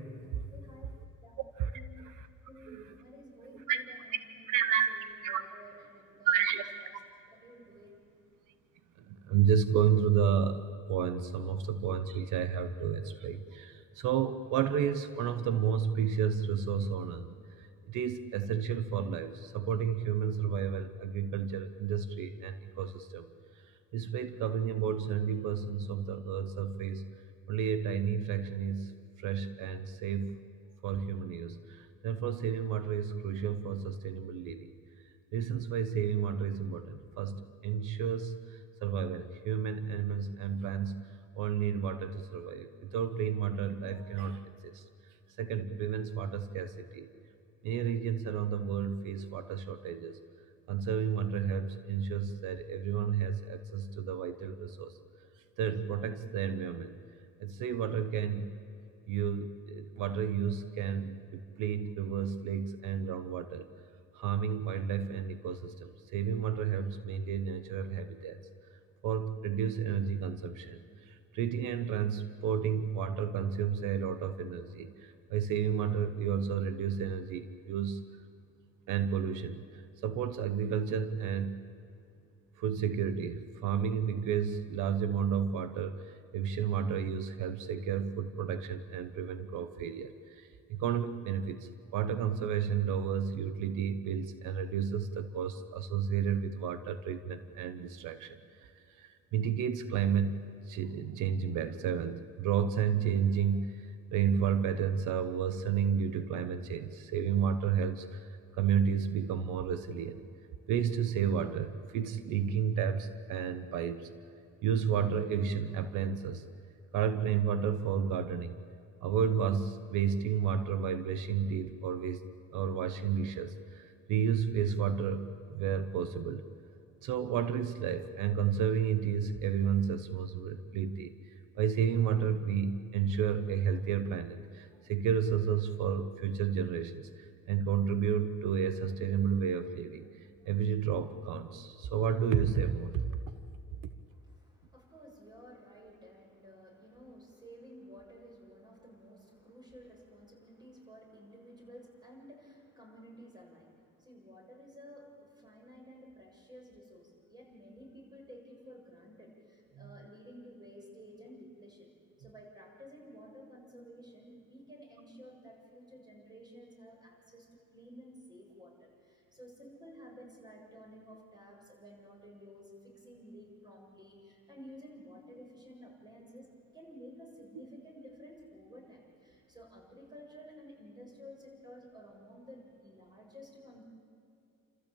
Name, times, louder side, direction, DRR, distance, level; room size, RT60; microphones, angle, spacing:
voice 1, 0.5-0.9 1.2-1.3 1.7-2.0 2.4-4.0 4.4-6.3 7.3-8.0 144.1-161.9 162.2-167.5 167.7-168.7 169.0-176.5 176.7-183.8, equal, 15° right, -1 dB, 7.4 m, -53 dB
voice 2, 1.6-2.3 2.6-2.9 3.4-3.8 4.1-4.2 4.5-4.9 5.2-5.4 6.2-6.7 9.0-10.6 10.9-23.3 23.9-27.0 27.5-28.9 29.2-30.4 30.8-34.7 35.3-41.0 41.4-44.8 45.4-47.1 47.6-50.2 50.7-54.9 55.6-57.0 57.4-58.5 59.1-63.7 64.1-68.4 69.0-70.8 71.1-78.0 78.9-81.6 82.6-98.7 99.0-100.4 100.7-103.8 104.1-108.3 108.6-110.2 110.7-114.1 114.6-116.4 116.9-118.6 119.0-122.2 122.5-126.4 127.0-131.1 131.6-137.1 137.5-140.1 140.4-143.1 159.8-159.9, right 8 dB, 90° right, 12 dB, 1.0 m, -32 dB
29.5 x 14.0 x 8.8 m, 2.6 s
cardioid pair, 90°, 30 cm